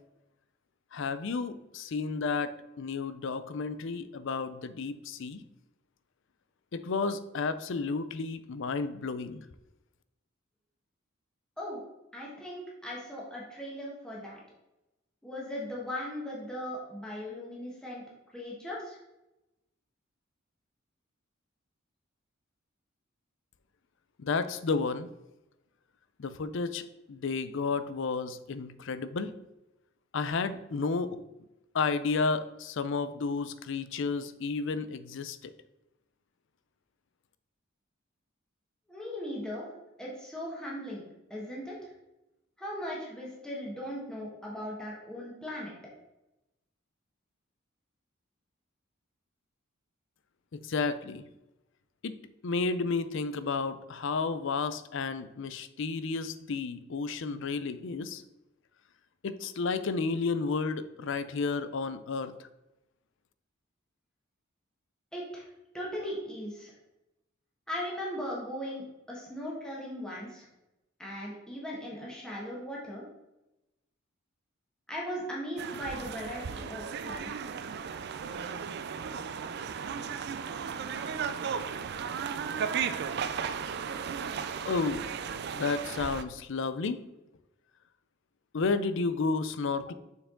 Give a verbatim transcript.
Have you seen that new documentary about the deep sea? It was absolutely mind blowing. Oh, I think I saw a trailer for that. Was it the one with the bioluminescent creatures? That's the one. The footage they got was incredible. I had no idea some of those creatures even existed. Me neither. It's so humbling, isn't it? How much we still don't know about our own planet. Exactly. It made me think about how vast and mysterious the ocean really is. It's like an alien world right here on Earth. It totally is. I remember going a snorkeling once, and even in a shallow water, I was amazed by the variety of plants. Non c'è più posto nemmeno a dormire. Capito? Oh, that sounds lovely. Where did you go snorkeling?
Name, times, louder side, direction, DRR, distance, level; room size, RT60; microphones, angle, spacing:
voice 1, 0.9-5.4 6.7-9.4 24.2-25.1 26.2-26.8 27.1-29.3 30.1-31.2 31.7-35.5 50.5-51.2 52.0-52.1 52.4-58.2 59.2-62.3 84.6-85.1 85.5-87.0 88.5-89.9, left 4 dB, 65° left, 12 dB, 0.5 m, -32 dB
voice 2, 12.1-14.4 15.2-18.0 18.3-19.0 38.9-39.6 40.0-41.0 41.3-41.7 42.6-45.7 65.1-65.4 65.7-66.7 67.7-70.5 71.0-73.0 74.9-77.3, equal, 5° left, -5 dB, 1.4 m, -38 dB
sound 1, 75.6-86.2, right 6 dB, 55° right, 0.4 m, -35 dB
6.8 x 4.5 x 3.8 m, 0.93 s
head